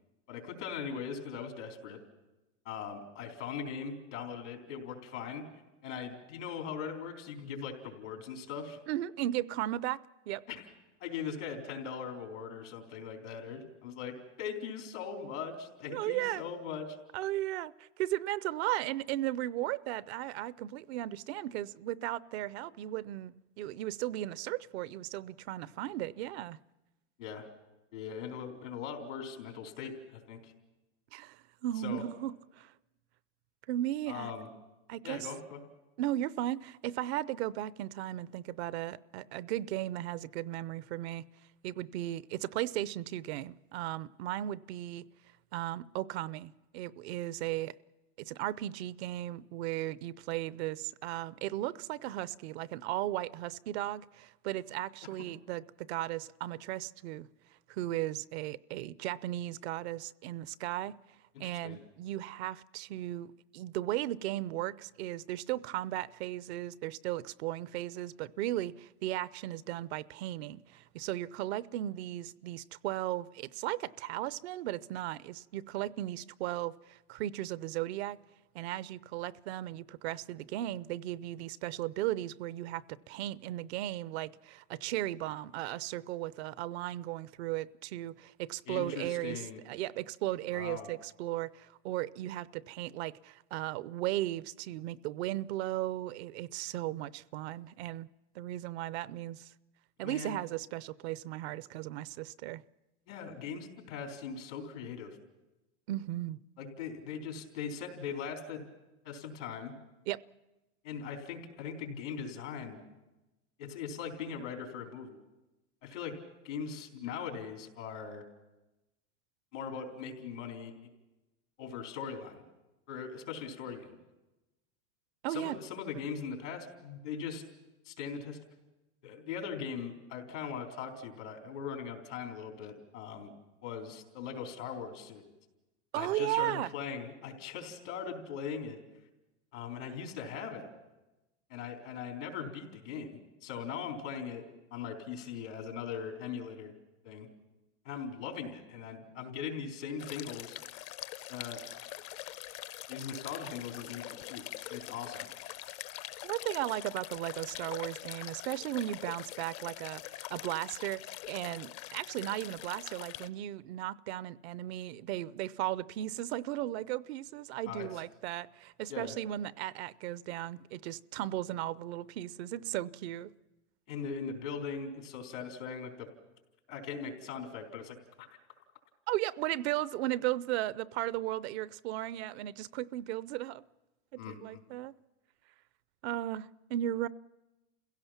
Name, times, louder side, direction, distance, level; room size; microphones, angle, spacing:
voice 1, 0.3-2.0 2.6-5.4 5.8-8.8 10.5-10.6 11.0-16.9 27.2-27.5 27.9-30.5 31.8-32.0 34.1-34.5 35.0-35.6 61.3-61.8 88.7-89.6 90.5-90.9 100.0-100.4 103.1-105.2 106.6-108.7 109.0-109.8 110.8-112.8 113.6-115.2 115.8-116.2 116.4-118.2 119.5-120.8 121.6-122.4 122.9-124.0 125.3-127.4 127.8-128.4 129.0-133.3 133.6-135.2 135.9-138.8 139.5-140.7 141.5-144.4 144.7-146.7 147.0-147.3 147.8-150.6 151.3-151.7 152.9-155.3 167.7-167.9 168.9-169.1 173.9-176.1 176.7-178.4 184.2-184.6, left 6 dB, 85° left, 4.2 m, -40 dB
voice 2, 8.9-10.4 15.9-16.4 17.1-26.6 31.1-32.7 33.7-34.3 34.9-35.3 36.0-41.2 41.6-45.0 45.5-47.7 48.3-57.3 57.7-60.9 61.4-78.2 78.5-98.1 98.3-99.5 100.0-102.6 105.9-106.4 110.1-110.2 125.2-125.6 135.9-136.7 156.2-173.3 179.1-183.6 184.4-184.9 186.0-187.1, right 14 dB, 65° right, 0.6 m, -36 dB
sound 1, 150.0-163.3, left 15 dB, 40° left, 0.6 m, -44 dB
28.5 x 16.5 x 5.9 m
supercardioid pair, 130°, 36 cm